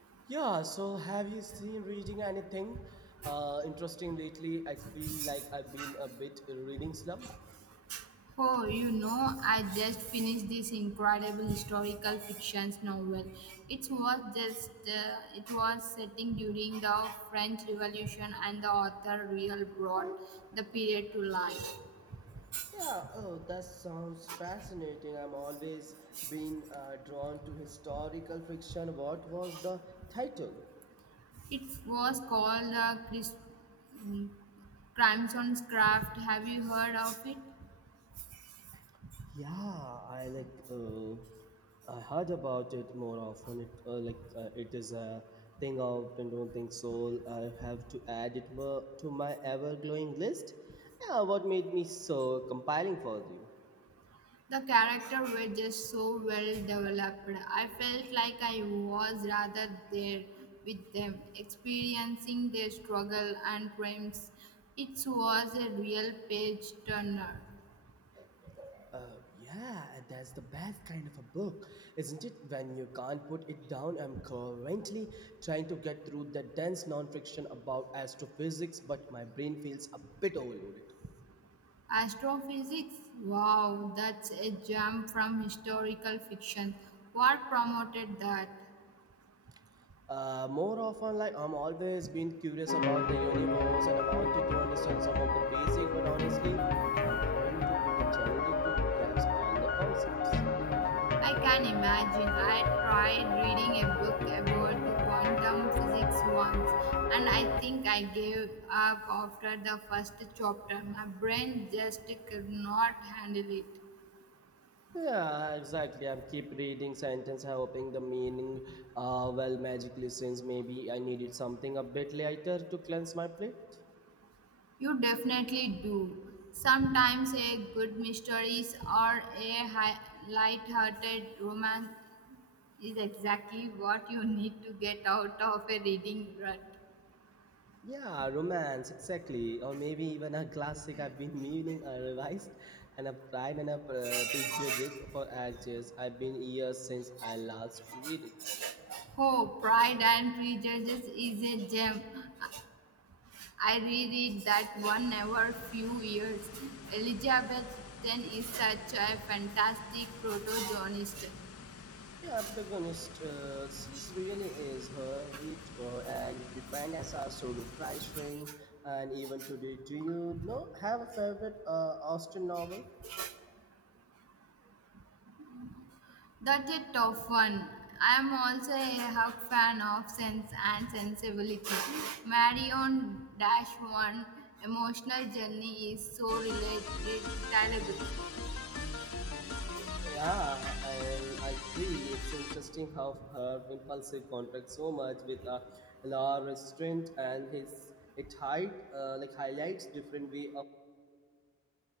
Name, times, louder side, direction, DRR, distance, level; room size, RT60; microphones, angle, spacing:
voice 1, 0.3-7.3 19.9-20.2 22.7-30.6 39.3-41.2 41.9-45.2 45.6-50.4 50.8-53.5 68.2-80.8 90.1-96.6 97.0-100.4 114.9-123.5 137.8-148.3 162.2-172.8 190.0-197.7 198.2-200.6, right 2 dB, 20° right, 12 dB, 0.5 m, -39 dB
voice 2, 5.0-5.3 5.8-6.0 7.2-7.3 7.9-8.0 8.4-14.6 14.9-20.1 20.5-21.8 22.5-22.9 24.3-24.4 26.2-26.3 29.4-29.6 31.5-33.3 33.9-34.3 35.0-37.4 47.6-47.7 54.5-60.2 60.7-64.1 64.8-67.4 81.9-82.8 83.1-86.7 87.1-88.5 101.2-106.6 107.1-113.6 124.8-126.2 126.6-131.9 132.8-136.6 140.9-141.0 144.0-145.0 147.2-147.4 147.9-148.1 148.4-152.6 153.4-157.7 158.0-161.3 162.4-162.5 164.0-164.1 166.7-166.8 169.4-169.5 170.3-170.5 173.0-173.3 175.5-175.8 176.4-184.3 184.6-188.0 189.8-189.9 190.6-190.7, right 5 dB, 85° right, 13 dB, 0.8 m, -33 dB
sound 1, 92.7-107.6, left 5 dB, 40° left, 0.5 m, -31 dB
sound 2, 154.9-168.3, left 5 dB, 90° left, 0.7 m, -49 dB
sound 3, 186.3-192.6, left 3 dB, 70° left, 1.0 m, -39 dB
24.5 x 13.0 x 9.6 m, 2.1 s
head